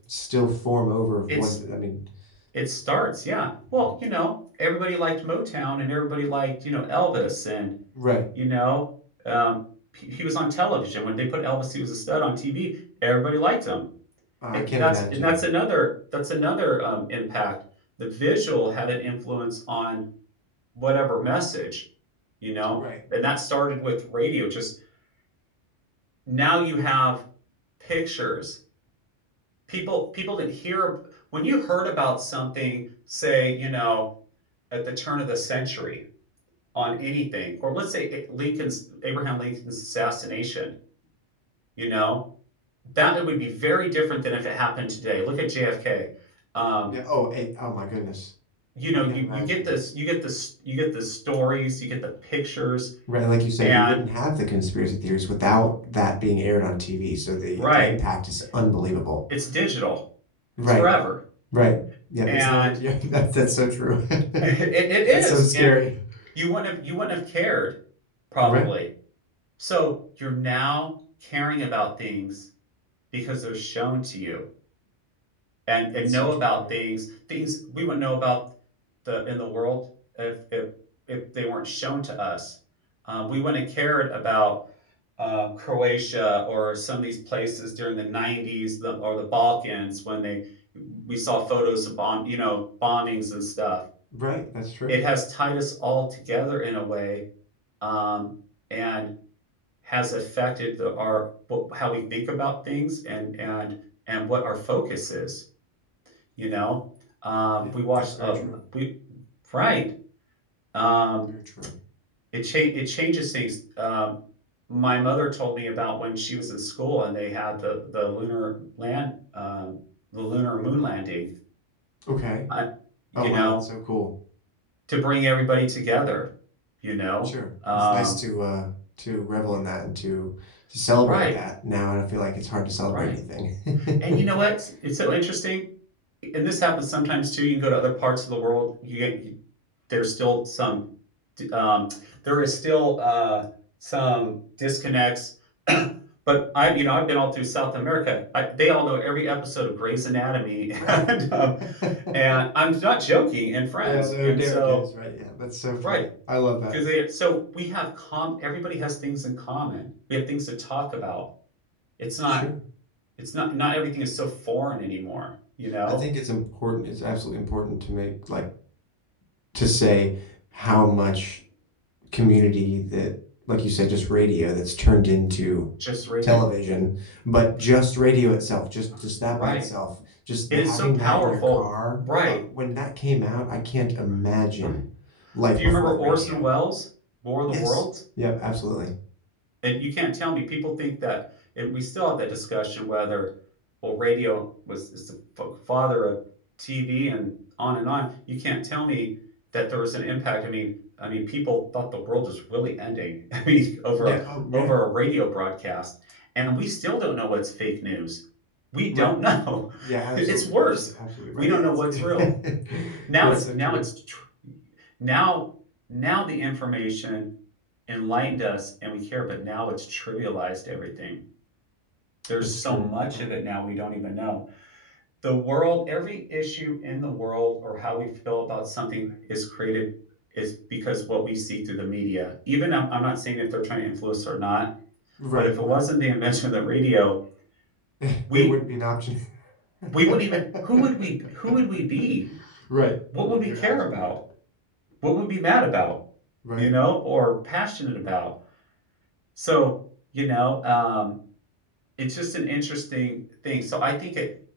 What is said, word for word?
still form over It's one. I mean, it starts, yeah. Well, you know, everybody liked Motown and everybody liked, you know, Elvis and, right. you know, um, he he was on television. When they put Elvis, he was a stud on T V, everybody liked him. I And can't that's and that's imagine. another that's another um, impact. The visual had an influence on whatever message, you know, Right. and that started with radio. Just now you have pictures. People people didn't hear when you heard about something, say, you know, at the turn of the century on anything, or let's say it- Lincoln's Abraham Lincoln's assassination, you know, that it would be very different than if it happened today. Look at J F K. Um, Yeah. Oh, eh, oh my goodness. you I know, can't you, you get imagine. this, you get this, you get the stories, you get the pictures, Right, like you said, you and wouldn't have the conspiracy theories without that being aired on T V. So the the right, impact is unbelievable. it's digital. It's Right. forever. Right. Yeah. It's not. And Yeah. That's that's so true. it, it That's so is. And scary. you wouldn't have you wouldn't have cared, Right. probably. So you're now caring about things because they're shown to you. and and That's so know about true. things things we wouldn't know about the in the world if if if they weren't shown to us. Um, we wouldn't have cared about uh, Croatia or some of these places during the nineties the, or the Balkans when they we saw photos of bomb you know bombings and stuff. Right. That's true. It has tied us all together in a way, um, and has affected the, our what- how we think about things and and and what our focus is. You know, um, Yeah. we That's watched very uh, true. we right. Um, Very true. it cha- it changes things. Um, my mother told me about when she was in school and they had the the lunar land um, the lunar moon landing. Okay. I, Oh you wow, that's know, so cool. to bring everybody together. You know, Sure. It's nice um, to uh to revel in that and to to celebrate right, that now, and I feel like it's hard to celebrate right. And you anything. know what? It's so interesting, and this happens sometimes too. You can go to other parts of the world. You get you, there's still some um, there is still uh, some disconnects. But I, you know, I've been all through South America. I, they all know every episode of Grey's Anatomy, and um, and I'm not joking. And Yeah, Friends, no, and Derek is so right. Yeah, that's so funny. right. I love that. Because they, so we have com. Everybody has things in common. We have things to talk about. It's not. Sure. It's not. Not everything is so foreign anymore. You I know. think it's important. It's absolutely important to make like to say how much community that, like you said, just radio that's turned into Just radio. television, but just radio itself, just just that by Right. itself, just It is so having that in your powerful. car. Uh, Right. when that came out, I can't Right. imagine Do life you remember before Orson radio. Welles, War of the Yes. Worlds? Yep. Absolutely. And you can't tell me. People think that, and we still have that discussion whether, well, radio was is the fa- father of T V and on and on. You can't tell me that there was an impact. I mean, I mean, people thought the world was really ending. I mean, over a Yeah. Oh yeah. over a radio broadcast, and we still don't know what's fake news. We Right. don't know. Yeah. It's Absolutely. You're s- worse. absolutely We right. don't know It's what's real. Now that's it's so now true. it's tr- now now the information enlightened us and we care, but now it's trivialized everything. There's That's so true. much of it now we don't even know. The world, every issue in the world or how we feel about something is created is because what we see through the media. Even I'm, I'm not saying if they're trying to influence or not, but if Right. it Right. wasn't the invention of the radio, It we wouldn't be an option. we would even who would we who would we be? Right. What would we You're care absolutely right. about? What would we be mad about? You Right. know, or passionate about? So, you know, um, it's just an interesting thing. So I think it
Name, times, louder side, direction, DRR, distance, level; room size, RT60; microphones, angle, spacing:
voice 1, 0.1-2.0 7.9-8.2 14.4-15.3 22.7-23.0 46.9-48.3 49.1-49.6 53.1-59.2 60.6-60.8 61.5-61.8 62.1-64.4 64.9-65.9 66.2-66.3 68.4-68.7 76.1-76.7 94.1-94.9 107.6-107.7 108.2-108.6 111.6-111.7 122.1-122.5 123.1-124.1 127.2-128.7 129.0-134.2 150.8-150.9 152.1-152.2 153.8-156.7 162.3-162.6 166.0-168.4 169.5-171.4 172.1-173.1 173.5-175.7 176.2-179.9 180.3-184.8 185.3-186.4 187.5-187.8 188.2-188.9 204.0-204.7 208.9-209.1 209.8-210.4 211.2-211.6 211.9-213.8 222.5-222.9 223.1-223.3 235.2-235.8 238.0-239.3 239.8-239.9 242.3-242.4 242.7-243.0 243.2-243.7 244.0-244.1 246.4-246.7, left 1 dB, 25° left, 0 dB, 0.5 m, -24 dB
voice 2, 2.5-7.7 8.4-8.8 9.2-9.6 10.0-13.8 14.5-17.6 18.0-20.0 20.8-21.8 22.4-22.8 23.1-24.7 26.3-27.2 27.8-28.6 29.7-30.9 31.3-34.1 34.7-36.0 36.7-40.7 41.8-42.2 43.0-46.1 46.5-46.9 48.8-52.9 53.6-54.0 57.6-57.9 59.3-60.0 60.8-61.1 62.3-62.8 64.4-65.7 66.4-67.7 68.3-68.8 69.6-70.9 71.2-72.4 73.1-74.4 75.7-78.4 79.1-79.8 80.2-80.6 81.1-82.5 83.1-84.6 85.2-90.4 90.7-93.8 94.9-97.2 97.8-98.3 98.7-99.1 99.8-103.7 104.1-105.4 106.4-106.8 107.2-109.2 109.5-109.9 110.7-111.3 112.3-114.1 114.7-118.5 118.8-119.8 120.1-121.3 122.5-122.7 123.1-123.6 124.9-126.3 126.8-127.3 127.6-128.2 131.1-131.3 132.9-133.1 134.0-135.6 136.3-139.3 139.9-140.8 141.4-143.5 143.8-145.3 145.7-145.9 146.3-151.8 152.1-154.8 155.8-156.0 156.7-161.3 162.0-162.4 163.2-165.3 165.6-166.0 175.8-176.5 179.3-179.6 180.5-181.6 182.0-182.4 184.6-184.8 185.6-186.9 187.2-187.9 189.6-191.2 191.6-193.3 193.8-196.2 196.6-197.3 197.6-199.1 199.5-200.7 201.0-204.2 204.5-208.2 208.7-210.9 211.4-212.3 213.1-214.2 215.0-215.4 215.9-217.3 217.9-221.2 222.3-224.4 225.2-229.9 230.3-234.7 235.4-237.2 238.3-238.5 239.9-242.3 243.1-244.2 245.0-246.0 246.6-248.3 249.4-249.7 250.1-251.2 252.0-253.2 253.4-254.3, right 1 dB, 40° right, -1 dB, 0.5 m, -25 dB
2.3 x 2.1 x 2.8 m, 0.39 s
omnidirectional pair, 1.2 m